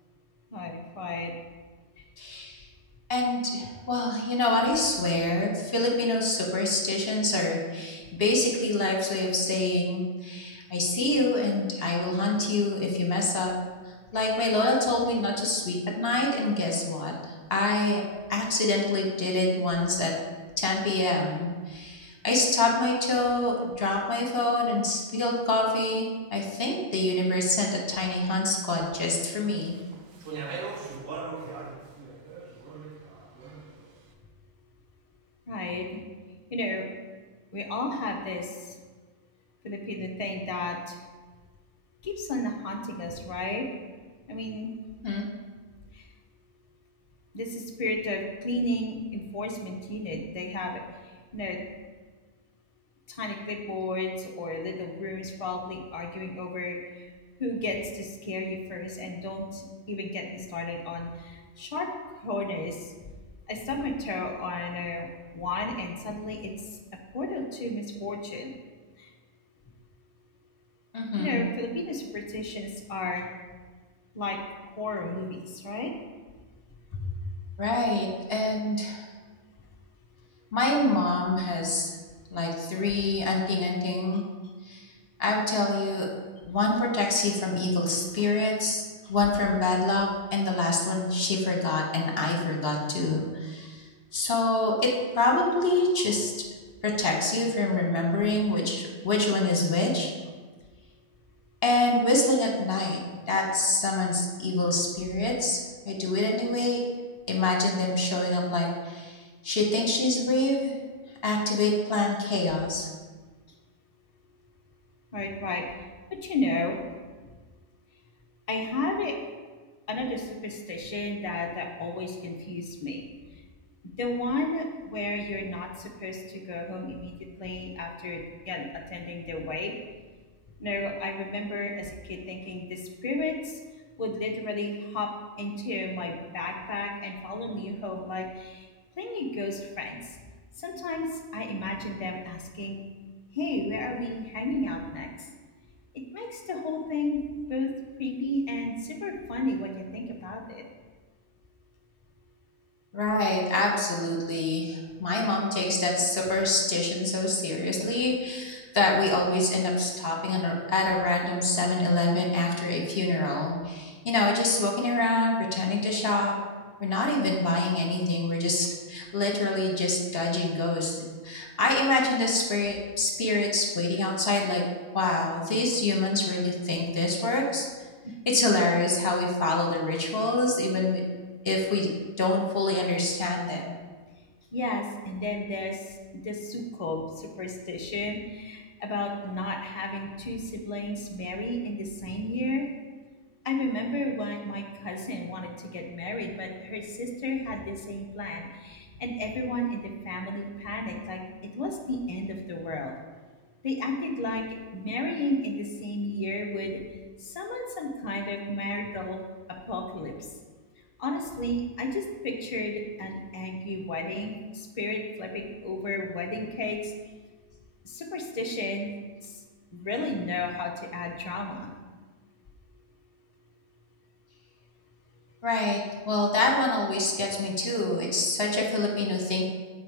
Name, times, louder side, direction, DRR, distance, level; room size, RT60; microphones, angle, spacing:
voice 1, 0.5-1.3 35.5-36.0 36.5-36.9 37.5-38.8 39.6-41.0 42.0-43.7 44.3-44.7 45.9-46.0 47.3-51.6 53.1-56.8 57.4-61.9 62.2-62.9 63.5-65.1 65.3-66.5 67.1-68.5 69.0-69.1 71.2-73.3 74.1-74.4 74.8-75.9 76.9-77.1 115.1-115.6 116.2-116.8 118.5-119.1 119.9-123.0 123.8-129.7 130.6-133.6 134.0-135.1 135.4-138.7 139.0-140.0 140.6-141.1 141.3-142.8 143.3-145.3 146.1-147.2 147.5-147.7 148.0-150.6 184.5-185.9 186.2-192.7 193.4-201.2 201.5-202.9 203.6-204.4 204.7-206.8 207.2-209.2 209.5-210.1 211.0-216.9 217.8-218.9 219.2-219.3 219.7-221.7, left 2 dB, 35° left, 1 dB, 0.7 m, -33 dB
voice 2, 2.2-2.7 3.1-13.5 14.1-18.0 18.3-20.1 20.6-29.8 45.0-45.2 70.9-71.4 77.6-79.1 80.5-82.0 82.3-84.3 84.6-84.9 85.2-86.1 86.5-93.8 94.1-96.3 96.8-100.1 101.6-103.0 103.3-105.6 105.8-106.8 107.3-110.7 111.2-112.9 152.9-166.3 166.8-174.6 174.9-177.7 178.3-181.0 181.4-181.9 182.2-183.7 225.4-229.4, left 2 dB, 50° left, 0 dB, 1.2 m, -26 dB
Speech, 29.6-33.9, right 4 dB, 85° right, 1.1 m, -40 dB
6.9 x 4.2 x 4.6 m, 1.4 s
omnidirectional pair, 1.4 m